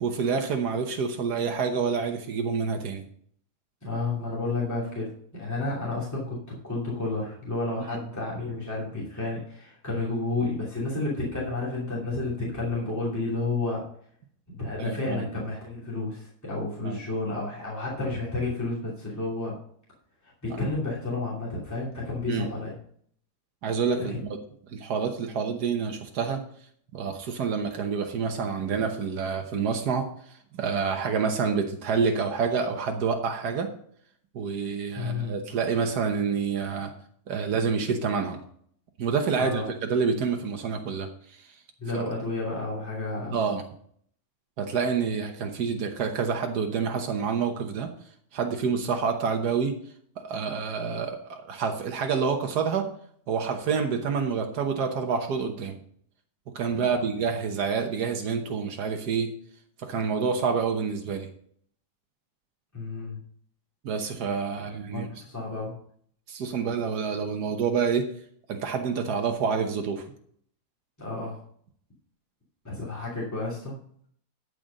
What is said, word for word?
وفي الاخر معرفش يوصل لاي حاجة ولا عارف يجيبهم منها تاني. اه، ما انا بقول لك بقى في كده. يعني انا انا اصلا كنت كنت كولر، اللي هو لو حد عميل مش عارف بيتخانق كانوا يجيبوهولي. بس الناس اللي بتتكلم، عارف انت الناس اللي بتتكلم بغلب دي، اللي هو ده, ده فاهم فعلا اه. كان محتاج الفلوس او فلوس اه. شغل، او او حتى مش محتاج الفلوس، بس اللي هو اه. بيتكلم باحترام عامة، فاهم؟ ده كان بيصعب مم. عليا. عايز اقول لك فاهم. الحوار- الحوارات الحوارات دي انا شفتها، آه، خصوصا لما كان بيبقى في مثلا عندنا في ال- في المصنع، آه، حاجة مثلا بتتهلك او حاجة او حد وقع حاجة، مم. وتلاقي مثلا ان آه، آه، لازم يشيل ثمنها. وده في العادي على اه، فكرة، ده اللي بيتم في المصانع كلها. ف لو ادوية بقى او حاجة. اه فتلاقي ان كان في د- ك- كذا حد قدامي حصل معاه الموقف ده. حد فيهم الصراحه قطع الباوي. آه، حرف الحاجه اللي هو كسرها، هو حرفيا بتمن مرتبه تلات اربع شهور قدام. وكان بقى مم. بيجهز عيال، بيجهز بنته ومش عارف ايه. فكان الموضوع صعب قوي بالنسبه لي. مم. بس ف الموضوع يعني صعب اوي. خصوصا بقى لو لو الموضوع بقى ايه، انت حد انت تعرفه وعارف ظروفه. اه، بس اضحكك بقى يا اسطى.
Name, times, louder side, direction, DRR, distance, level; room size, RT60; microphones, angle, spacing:
voice 1, 0.0-3.0 7.9-8.0 14.8-15.3 16.8-17.0 20.5-20.6 22.3-22.5 23.6-24.4 24.7-26.4 26.9-30.1 30.6-33.7 34.3-36.9 37.3-38.4 39.0-41.1 41.9-42.0 43.3-43.6 44.6-47.9 48.3-49.8 50.2-52.9 53.3-55.8 56.5-59.3 59.8-61.3 63.8-65.1 66.3-68.1 68.5-70.0, right 5 dB, 85° right, 5 dB, 1.6 m, -28 dB
voice 2, 3.8-13.8 14.5-19.6 20.4-22.7 24.0-24.2 35.0-35.4 39.4-39.6 41.8-43.4 56.7-57.0 62.7-63.2 64.5-65.7 71.0-71.4 72.6-73.7, left 3 dB, 10° left, -7 dB, 2.7 m, -31 dB
12.5 x 5.1 x 6.4 m, 0.63 s
omnidirectional pair, 1.7 m